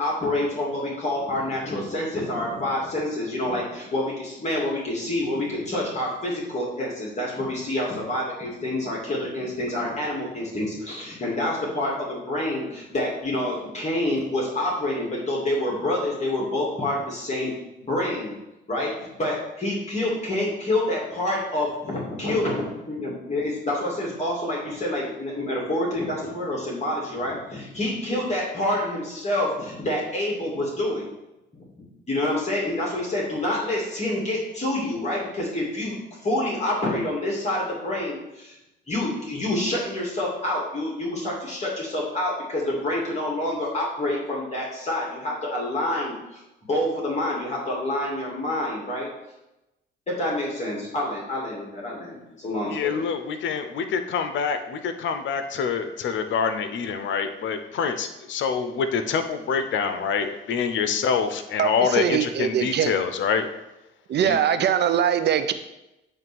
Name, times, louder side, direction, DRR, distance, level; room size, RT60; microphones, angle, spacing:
voice 1, 0.0-17.5 17.9-18.3 18.7-31.1 32.1-38.6 38.9-46.4 46.7-49.1 50.1-53.1, left 1 dB, 35° left, -4 dB, 2.6 m, -27 dB
voice 2, 52.7-63.5 64.2-64.4, left 6 dB, 70° left, 8 dB, 0.8 m, -26 dB
voice 3, 61.6-62.9 64.1-65.5, right 8 dB, 60° right, 10 dB, 0.7 m, -22 dB
8.9 x 3.3 x 6.2 m, 0.94 s
cardioid pair, 90°, 20 cm